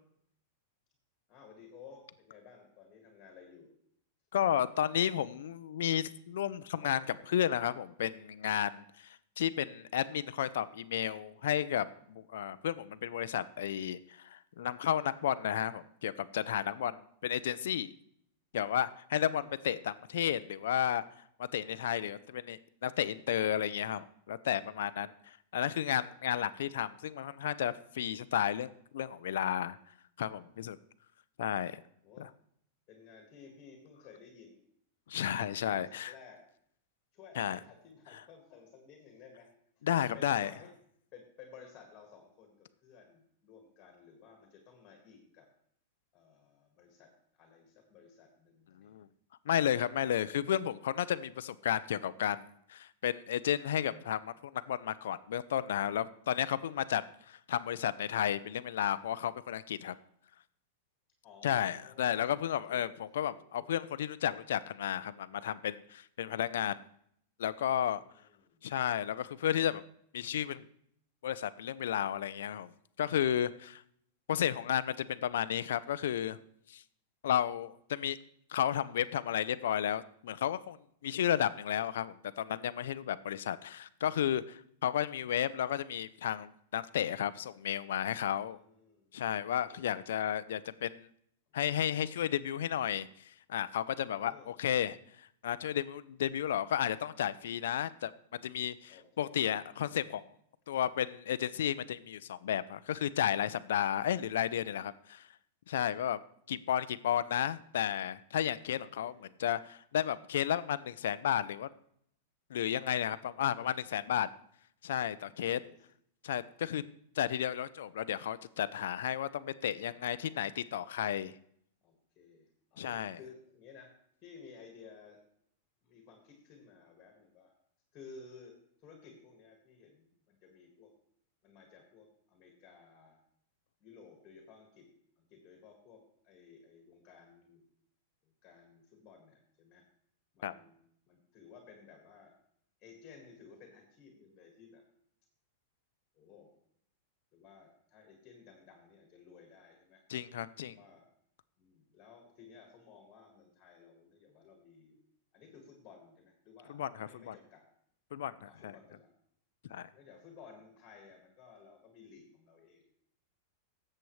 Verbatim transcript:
อ้าวสวัสดีโอ๊คเป็นไงบ้างตอนนี้ทำงานอะไรอยู่ก็ตอนนี้ผมมีร่วมทำงานกับเพื่อนนะครับผมเป็นงานที่เป็นแอดมินคอยตอบอีเมลให้กับเพื่อนผมมันเป็นบริษัทไอ้นำเข้านักบอลนะฮะผมเกี่ยวกับจัดหานักบอลเป็นเอเจนซี่เกี่ยวว่าให้นักบอลไปเตะต่างประเทศหรือว่ามาเตะในไทยหรือจะเป็นนักเตะอินเตอร์อะไรเงี้ยครับแล้วแต่ประมาณนั้นอันนั้นคืองานงานหลักที่ทำซึ่งมันค่อนข้างจะฟรีสไตล์เรื่องเรื่องของเวลาครับผมที่สุดใช่เป็นงานที่พี่เพิ่งเคยได้ยินใช่ใช่แรกช่วยอธิบายเพิ่มเติมสักนิดหนึ่งได้ไหมได้ครับได้เป็นเป็นบริษัทเราสองคนกับเพื่อนรวมกันหรือว่ามันจะต้องมาอีกกับบริษัทอะไรสักบริษัทหนึ่งไม่เลยครับไม่เลยคือเพื่อนผมเขาน่าจะมีประสบการณ์เกี่ยวกับการเป็นเอเจนต์ให้กับทางพวกนักบอลมาก่อนเบื้องต้นนะแล้วตอนนี้เขาเพิ่งมาจัดทำบริษัทในไทยเป็นเรื่องเป็นราวเพราะว่าเขาเป็นคนอังกฤษครับใช่ได้แล้วก็เพิ่งแบบเออผมก็แบบเอาเพื่อนคนที่รู้จักรู้จักกันมาครับมามาทำเป็นเป็นพนักงานแล้วก็ใช่แล้วก็คือเพื่อที่จะแบบมีชื่อเป็นบริษัทเป็นเรื่องเป็นราวอะไรเงี้ยครับก็คือโปรเซสของงานมันจะเป็นประมาณนี้ครับก็คือเราจะมีเขาทำเว็บทำอะไรเรียบร้อยแล้วเหมือนเขาก็คงมีชื่อระดับหนึ่งแล้วครับแต่ตอนนั้นยังไม่ใช่รูปแบบบริษัทก็คือเขาก็จะมีเว็บแล้วก็จะมีทางนักเตะครับส่งเมลมาให้เขาใช่ว่าอยากจะอยากจะเป็นให้ให้ให้ช่วยเดบิวต์ให้หน่อยอ่าเขาก็จะแบบว่าโอเคอ่าช่วยเดบิวต์เดบิวต์หรอก็อาจจะต้องจ่ายฟรีนะแต่มันจะมีปกติอะคอนเซ็ปต์ของตัวเป็นเอเจนซี่มันจะมีอยู่สองแบบครับก็คือจ่ายรายสัปดาห์เอ้ยหรือรายเดือนเนี่ยแหละครับใช่ว่าแบบกี่ปอนด์กี่ปอนด์นะแต่ถ้าอย่างเคสของเขาเหมือนจะได้แบบเคสละประมาณหนึ่งแสนบาทหรือว่าหรือยังไงนะครับอ่าประมาณหนึ่งแสนบาทใช่ต่อเคสใช่ก็คือจ่ายทีเดียวแล้วจบแล้วเดี๋ยวเขาจะจัดหาให้ว่าต้องไปเตะยังไงที่ไหนติดต่อใครโอเคใช่คืออย่างนี้นะพี่มีไอเดียมีความคิดขึ้นมาแวบหนึ่งว่าคือธุรกิจพวกนี้พี่เห็นมันจะมีพวกมันมาจากพวกอเมริกายุโรปโดยเฉพาะอังกฤษอังกฤษโดยเฉพาะพวกไอไอวงการวงการฟุตบอลเนี่ยใช่ไหมมันมันถือว่าเป็นแบบว่าเอเจนต์นี่ถือว่าเป็นอาชีพหนึ่งเลยที่แบบโอ้หรือว่าถ้าเอเจนต์ดังๆเนี่ยจะรวยได้ใช่ไหมจริงครับจริงแล้วทีเนี้ยเขามองว่าเมืองไทยเราเนื่องจากว่าเรามีอันนี้คือฟุตบอลใช่ไหมหรือว่าฟุตบอลครับฟุตบอลฟุตบอลครับใช่ใช่เนื่องจากฟุตบอลไทยอ่ะมันก็เราก็มีลีกของเราเอง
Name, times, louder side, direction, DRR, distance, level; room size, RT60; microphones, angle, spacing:
voice 1, 1.3-3.7 32.0-32.3 32.9-34.6 35.7-36.5 37.1-39.5 39.8-40.7 41.1-45.5 46.1-49.0 61.2-63.7 67.9-68.6 88.4-90.0 90.3-90.5 91.5-92.3 94.0-94.5 98.9-99.5 108.7-109.3 115.2-115.8 119.8-120.4 121.8-123.9 124.2-125.2 125.8-127.5 127.9-130.9 131.4-133.2 133.8-134.9 135.2-137.6 138.2-139.8 140.3-142.3 142.8-144.8 146.1-146.6 147.3-150.0 150.7-151.1 151.6-155.0 155.3-157.6 158.4-159.1 159.9-162.8, left 6 dB, 30° left, 3 dB, 1.8 m, -56 dB
voice 2, 4.3-17.9 18.5-21.0 21.4-29.8 30.2-30.8 31.4-31.8 32.2-32.3 35.1-36.1 37.4-37.6 39.8-40.5 48.8-49.1 49.5-59.9 61.4-66.8 67.4-68.0 68.6-69.8 70.1-70.7 71.2-72.7 73.0-73.8 74.3-76.4 76.7-76.8 77.2-78.2 78.5-80.8 81.0-88.6 89.1-91.1 91.5-100.3 100.7-105.3 105.7-106.2 106.5-111.7 112.5-114.3 114.8-115.6 116.2-116.8 117.2-121.3 122.8-123.2 140.4-140.5 150.1-150.8 156.7-157.4 158.1-158.7 159.7-159.9, left 10 dB, 80° left, 15 dB, 0.5 m, -33 dB
17.5 x 7.7 x 3.2 m, 0.68 s
supercardioid pair, 165°, 0 cm